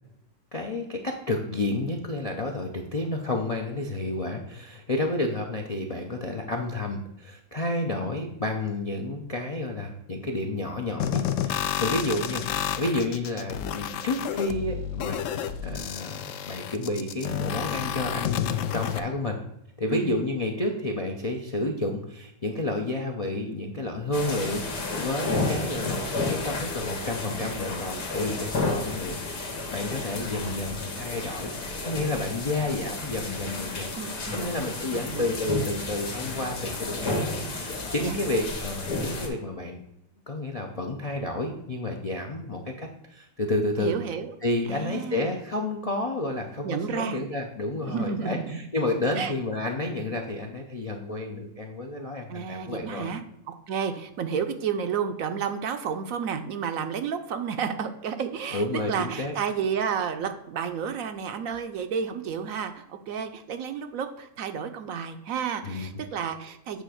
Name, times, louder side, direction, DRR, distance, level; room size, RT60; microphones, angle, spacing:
voice 1, 0.5-19.4 19.8-33.9 34.3-37.2 37.5-39.8 40.3-43.9 44.4-53.1 58.5-59.3 65.6-65.9, left 2 dB, 45° left, 2 dB, 0.4 m, -30 dB
sound 1, 11.0-19.0, left 9 dB, 65° left, 0.8 m, -30 dB
sound 2, 24.1-39.3, left 2 dB, 90° left, 2.0 m, -32 dB
voice 2, 34.0-35.4 37.0-37.6 38.0-38.1 43.8-44.3 44.7-45.4 46.6-47.2 47.8-48.6 49.2-49.3 52.3-66.8, right 7 dB, 65° right, 8 dB, 1.0 m, -31 dB
8.4 x 3.4 x 6.4 m, 0.83 s
omnidirectional pair, 1.7 m